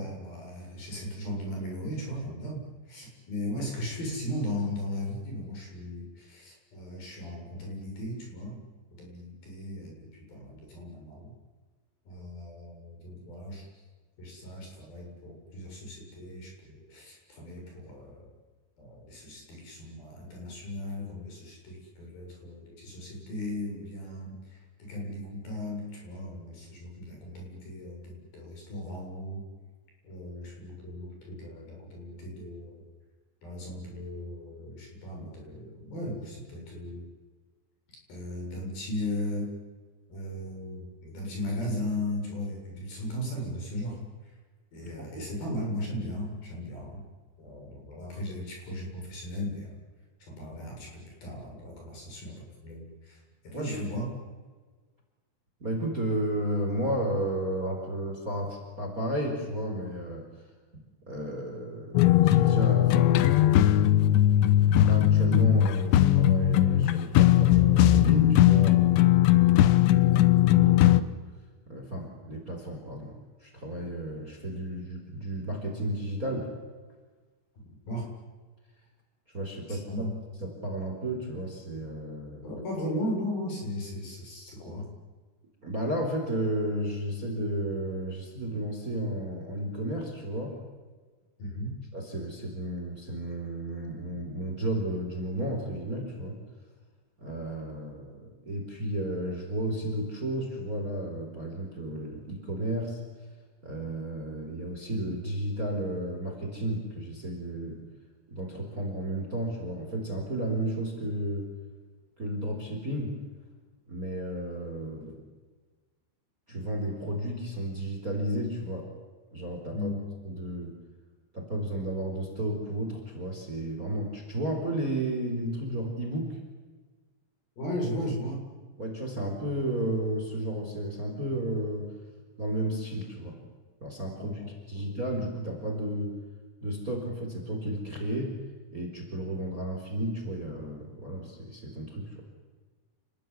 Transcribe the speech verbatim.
bah, j'essaie toujours de m'améliorer, tu vois, comme d'hab. Mais moi, ce que je fais sinon dans, dans la vie, bon, je suis, euh, je suis en comptabilité, tu vois, comptabilité depuis pas mal de temps maintenant. Euh, donc voilà, je fais ça, je travaille pour plusieurs sociétés, je peux travailler pour euh, euh, des sociétés qui sont euh, internationales, comme des sociétés qui peuvent être euh, des petites sociétés, ou bien des cabinets comptables, tu vois, moi, si je m'occupe de la comptabilité euh, de, de restaurants, euh, je m'occupe m'occupe de la, de la comptabilité de, par exemple, euh, je sais pas, moi, de- ouais, ça peut être euh, euh, d'un petit, euh, euh, d'un petit magasin, tu vois, des, des petits trucs comme ça, de ce genre. Et, euh, et c'est pas mal, moi j'aime bien, j'aime bien. Euh, donc voilà, après j'ai des petits projets professionnels, mais euh, j'en parlerai un petit peu plus tard dans la conversation, y a pas de problème. Et toi, tu fais quoi? Bah écoute, euh, moi, euh, un peu, enfin, pas pareil, tu vois, mais euh, euh, je tiens, enfin, là actuellement, euh, je travaille euh, sur une plateforme euh, en ligne, tu vois, euh, euh, enfin, les plateformes, pardon. Je travaille, euh, je fais du, du, du marketing digital, Voir. tu vois, je sais pas si ça, si ça te parle un peu, tu vois, c'est, euh, Euh, pas vraiment, non, hein, c'est c'est- c'est- c'est quoi? bah là, en fait, euh, j'essaie de, j'essaie de me lancer en, en e-commerce, tu vois. Mhm. Ah, c'est c'est mon, c'est mon, mon- mon job euh, du moment, entre guillemets, tu vois. Euh, et puis, euh, je vois aussi d'autres choses, tu vois, là, euh, par exemple, euh, l'e-commerce. Euh, Il y a aussi le digital euh, marketing que j'essaye de, d'entreprendre en même temps, tu vois. En fait, c'est un peu la même chose que, que le dropshipping, mais euh, tu vends des produits qui sont digitalisés, tu vois. Genre, t'as pas Mhm. besoin de, t'as pas besoin d'avoir de stock ou autre, tu vois. C'est vraiment, tu, tu vois un peu les, les trucs genre e-book. Ouais, je vois, je vois. Ouais, tu vois, c'est un peu euh, ce genre, c'est c'est un peu euh, dans le même style, tu vois. Alors, c'est un produit qui est digital, du coup, t'as pas de, de stock, en fait, c'est toi qui le crée et tu peux le revendre à l'infini, tu vois. Il y a, voilà, c'est c'est ton truc, tu vois.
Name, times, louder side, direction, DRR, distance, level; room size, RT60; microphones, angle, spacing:
voice 1, 0.0-8.6 9.0-11.3 12.1-13.7 14.2-18.3 18.8-29.4 30.0-32.8 33.4-37.1 38.1-39.5 40.1-44.3 44.7-47.0 47.4-49.7 50.2-54.1 70.1-70.2 77.9-78.1 79.7-80.1 82.4-84.9 91.4-91.8 119.7-120.0 127.6-128.4 134.2-134.5 134.7-134.8, left 1 dB, 55° left, 0 dB, 9.4 m, -37 dB
voice 2, 45.0-45.3 53.5-53.8 55.6-60.3 60.7-60.8 61.1-63.5 64.8-69.2 70.5-71.1 71.7-73.1 73.4-76.5 79.3-79.8 80.4-82.5 85.6-90.5 91.9-96.4 97.2-103.0 103.6-107.8 108.3-111.5 112.2-113.1 113.9-115.2 116.5-118.9 119.3-119.9 120.2-120.7 121.3-126.4 128.8-131.9 132.4-133.4 133.8-136.1 136.6-138.3 138.7-142.2, right 1 dB, 20° right, 3 dB, 4.3 m, -33 dB
sound 1, 61.9-71.0, left 13 dB, 90° left, 3.4 m, -20 dB
29.5 x 20.5 x 9.7 m, 1.4 s
omnidirectional pair, 5.2 m